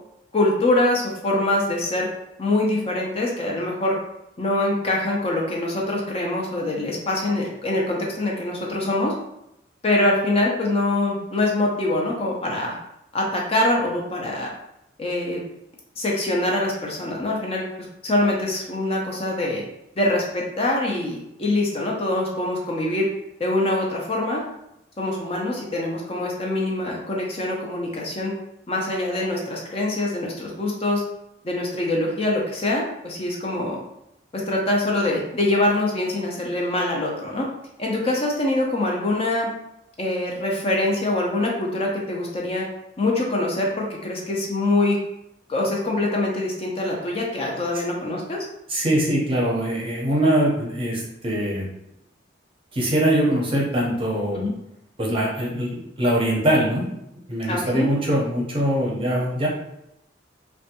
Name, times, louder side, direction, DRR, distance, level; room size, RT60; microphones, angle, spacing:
voice 1, 0.3-2.1 2.4-4.0 4.4-9.1 9.8-12.8 13.1-14.5 15.0-15.4 16.0-17.6 18.0-19.6 20.0-23.1 23.4-24.4 25.0-28.3 28.7-31.0 31.4-33.8 34.3-37.5 37.8-39.5 40.0-42.7 43.0-45.0 45.5-48.5 54.3-54.5 57.5-57.9, left 2 dB, 30° left, -2 dB, 0.4 m, -24 dB
voice 2, 48.7-51.7 52.7-54.5 55.0-56.9 57.3-59.5, right 1 dB, 25° right, -3 dB, 0.6 m, -22 dB
3.3 x 2.2 x 2.8 m, 0.83 s
head